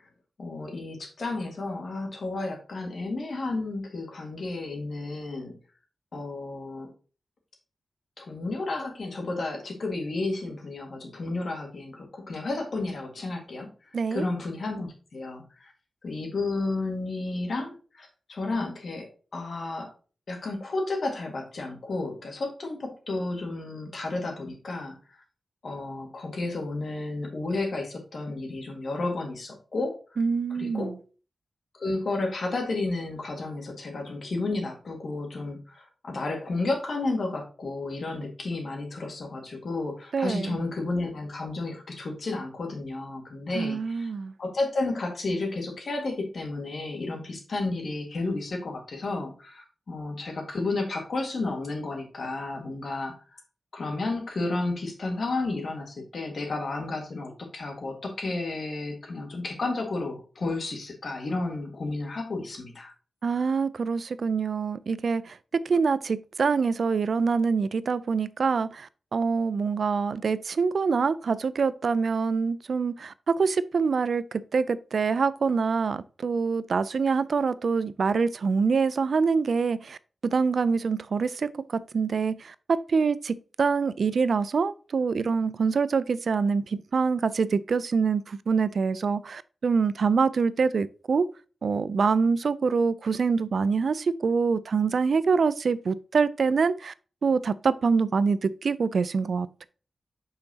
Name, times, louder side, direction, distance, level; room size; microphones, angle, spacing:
voice 1, 0.4-5.6 6.1-6.9 8.2-13.7 14.1-15.7 16.0-19.9 20.3-25.2 25.6-30.0 30.5-30.9 31.8-44.1 44.4-53.1 53.7-62.9, left 2 dB, 50° left, 1.8 m, -32 dB
voice 2, 13.9-14.2 30.2-31.0 40.1-40.6 43.5-44.3 63.2-80.0 80.2-81.5 81.9-91.3 91.6-96.9 97.2-99.7, right 5 dB, 55° right, 0.4 m, -25 dB
6.9 x 5.7 x 2.8 m
wide cardioid pair, 165°, 0 cm